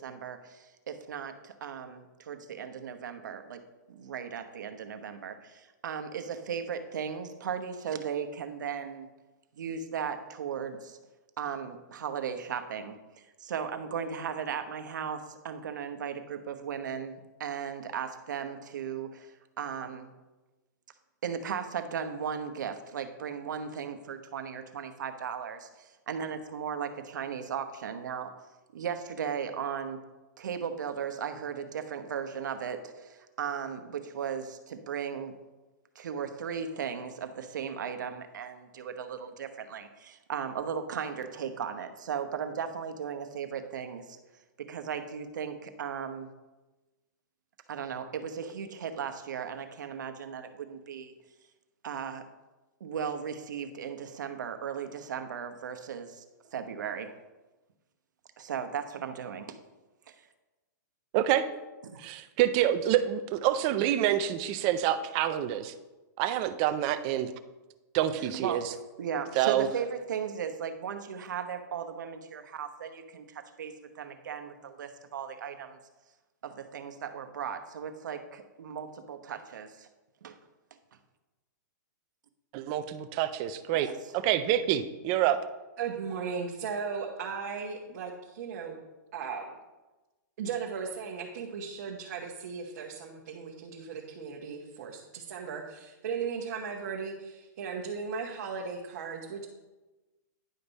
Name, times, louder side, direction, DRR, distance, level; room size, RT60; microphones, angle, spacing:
voice 1, 0.0-3.6 3.9-9.1 9.5-11.0 11.4-20.1 21.2-28.3 28.7-30.0 30.4-35.3 35.9-44.2 44.6-46.3 47.7-51.1 51.8-52.2 52.8-57.1 58.4-59.6 60.1-60.3 61.8-62.1 68.2-68.7 69.0-75.8 76.4-79.9 80.2-80.4 83.7-84.2, right 7 dB, 75° right, 7 dB, 1.0 m, -36 dB
voice 2, 61.1-61.4 62.0-65.7 66.2-67.3 67.9-68.6 69.4-69.7 82.5-83.9 84.1-85.4, right 11 dB, 25° right, 11 dB, 0.4 m, -27 dB
voice 3, 85.8-88.8 89.1-89.6 90.4-99.4, right 6 dB, 50° right, -2 dB, 1.1 m, -37 dB
10.0 x 5.3 x 4.1 m, 1.1 s
hypercardioid pair, 170°, 10 cm